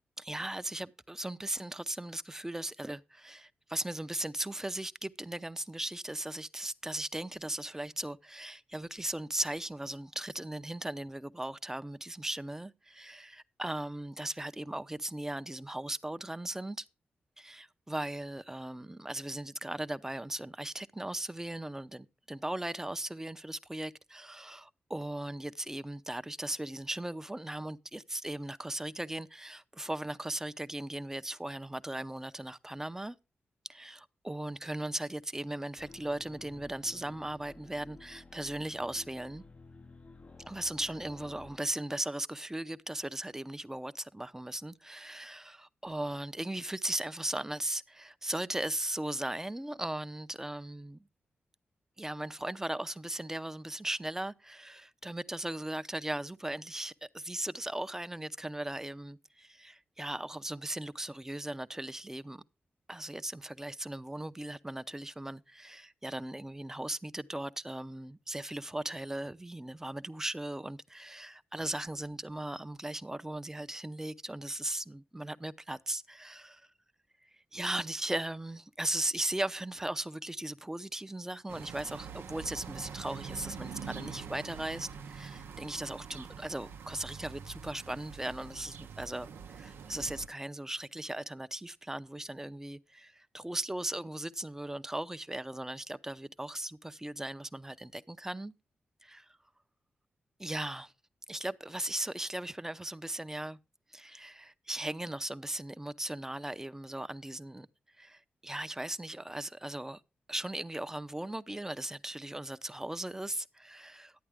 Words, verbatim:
Ja, also ich habe so 'n bisschen trotzdem das Gefühl, dass also, was mir so 'n bisschen Zuversicht gibt in der ganzen Geschichte, ist, dass ich das dass ich denke, dass das vielleicht so ja, wirklich so 'n Zeichen war, so 'n Tritt in den Hintern, den wir gebraucht haben mit diesem Schimmel, ähm, dass wir halt eben auch jetzt näher an diesem Hausbau dran sind. Weil, ähm also, wir sind jetzt grade dabei, uns so 'n Architekten auszuwählen und und den den Bauleiter auszuwählen für das Projekt. Und jetzt eben dadurch, dass wir diesen Schimmel gefunden haben und jetzt eben nach Costa Rica gehen bevor wir nach Costa Rica gehen, gehen wir jetzt vorher noch mal drei Monate nach Panama und können uns halt jetzt eben im Endeffekt die Leute, mit denen wir dann zusammenarbeiten werden, persönlich auswählen. Was uns schon irgendwo so auch 'n bisschen besseres Gefühl gibt, dass wir das halt eben nicht über WhatsApp machen müssen. Und irgendwie fühlt sich's einfach so an, als sollte es so sein. Und, ähm, ja, mein Freund war da auch so 'n bisschen der war so 'n bisschen schneller damit, dass er so gesagt hat: „Ja, super, endlich, äh, siehst du das auch ein und jetzt können wir da eben, ja, auch so 'n bisschen luxuriöser natürlich leben.“ Also, jetzt im Vergleich zu 'nem Wohnmobil hat man natürlich, wenn man, ja, dann irgendwie 'n Haus mietet dort, ähm, sehr viele Vorteile wie 'ne warme Dusche und alle Sachen sind immer am gleichen Ort, wo man sie halt hinlegt und es ist man hat mehr Platz. Ja, und ich, ähm also, es ich sehe auf jeden Fall auch so wirklich diese positiven Sachen und ich weiß auch, obwohl's jetzt 'n bisschen traurig ist, dass man jetzt grade nicht weiterreist, denke ich, dass auch zum also, Costa Rica wird super spannend werden und es ist also, es ist jetzt kein so schrecklicher Alternativplan, wo ich dann irgendwie trostlos irgendwo sitzen würde und traurig wäre, sondern ich glaube, da wird auch super viel sein, was man halt entdecken kann. Ja, ich glaube, was ich so ich glaube, ich bin einfach so 'n bisschen, ja ich hänge noch so 'n bisschen emotionaler eben so an diesen ja, ich weiß nicht, also also, schon irgendwie auch am Wohnmobil, weil das ja natürlich unser Zuhause ist.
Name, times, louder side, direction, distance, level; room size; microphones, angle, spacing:
voice 1, 0.2-16.9 17.4-33.1 33.7-39.4 40.5-51.1 52.0-62.4 62.9-76.7 77.5-98.5 99.0-99.4 100.4-100.9 101.3-103.6 103.9-107.7 108.0-110.0 110.3-114.1, right 1 dB, 10° right, 0.6 m, -38 dB
sound 1, 35.8-41.6, left 3 dB, 35° left, 0.6 m, -54 dB
sound 2, 81.5-90.3, right 6 dB, 85° right, 0.6 m, -45 dB
11.5 x 8.6 x 3.5 m
cardioid pair, 60°, 4 cm